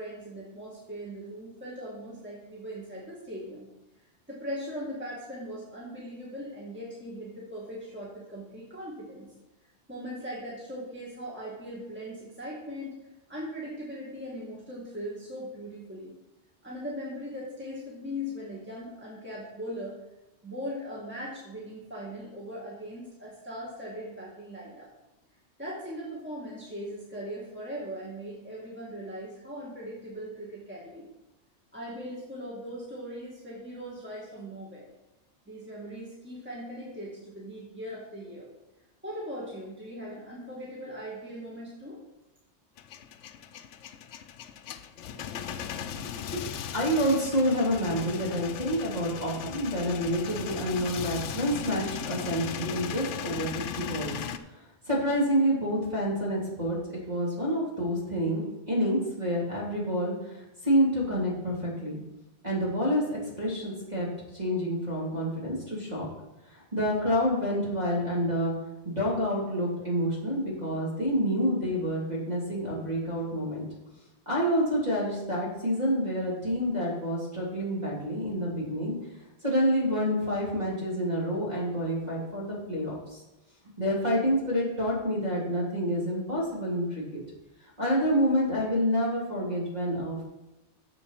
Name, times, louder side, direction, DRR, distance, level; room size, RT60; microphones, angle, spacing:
voice 1, 0.0-3.7 4.3-9.3 9.9-13.0 13.3-16.1 16.6-20.0 20.4-24.9 25.6-31.1 31.7-34.9 35.5-38.5 39.0-42.0, equal, 10° right, -6 dB, 1.9 m, -39 dB
Male speech man speaking / Vehicle / Engine starting, 42.8-54.4, left 9 dB, 80° left, 0.9 m, -37 dB
voice 2, 45.2-45.6 45.9-54.6 54.9-62.0 62.4-64.1 64.3-66.1 66.5-68.5 68.8-73.6 74.3-78.9 79.4-83.2 83.8-87.0 87.8-90.2, equal, 35° right, -5 dB, 3.5 m, -28 dB
7.1 x 7.0 x 6.1 m, 0.99 s
omnidirectional pair, 1.2 m